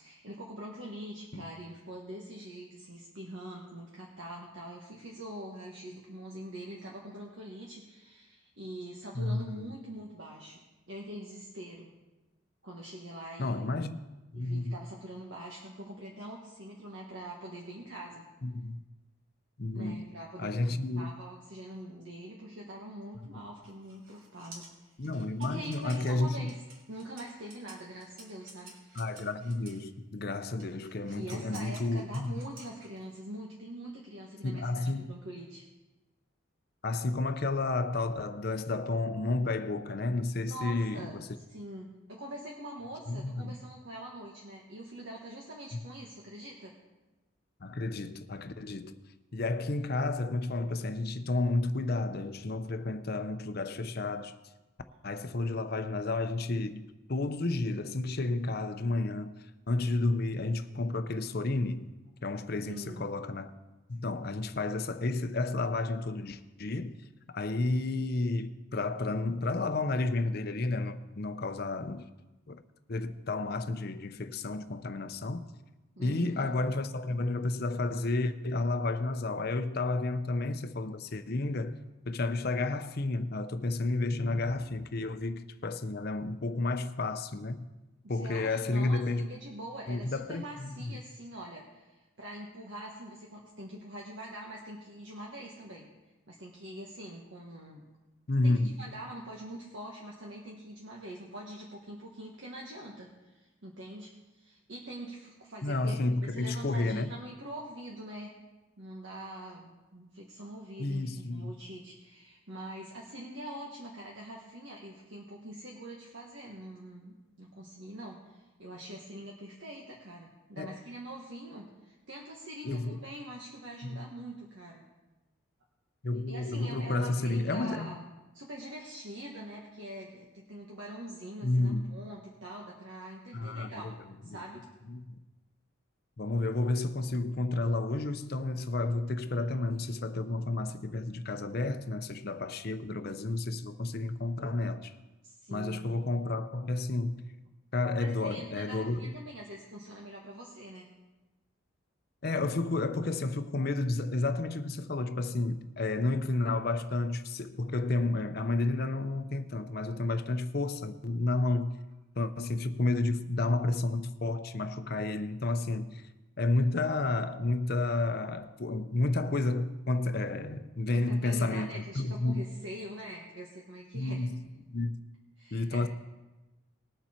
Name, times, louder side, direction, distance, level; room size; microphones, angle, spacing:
voice 1, 0.0-11.9 12.6-13.7 14.3-18.2 19.7-25.2 25.5-26.6 26.9-29.0 31.1-35.6 40.4-46.7 54.8-55.0 62.6-63.0 76.0-76.5 88.0-95.9 96.3-97.9 98.4-106.0 106.3-108.3 108.8-124.8 126.3-128.1 128.3-133.9 134.2-134.6 145.2-145.9 147.9-150.9 170.9-174.3 175.4-175.9, right 1 dB, 60° right, 1.5 m, -44 dB
voice 2, 9.1-9.6 13.4-14.0 14.3-14.7 18.4-18.8 19.6-20.1 20.4-21.1 25.0-26.5 28.9-32.3 34.4-35.1 36.8-41.3 43.1-43.6 47.6-49.0 49.3-54.3 55.0-61.9 62.2-63.5 63.9-67.0 67.3-72.1 72.5-72.6 72.9-75.5 76.0-81.8 82.1-87.6 88.1-89.3 89.9-91.0 98.3-98.9 105.6-107.1 110.8-111.5 120.6-120.8 122.6-123.0 123.8-124.0 126.0-128.0 131.4-131.9 133.3-133.9 134.3-134.4 134.9-135.2 136.2-144.9 145.5-147.2 147.7-149.1 152.2-161.7 162.2-166.0 166.4-172.4 173.9-174.4 174.7-175.0 175.5-175.9, left 2 dB, 50° left, 0.6 m, -31 dB
sound 1, 23.6-29.9 30.6-33.2, right 2 dB, 80° right, 2.8 m, -52 dB
20.0 x 7.0 x 4.4 m
head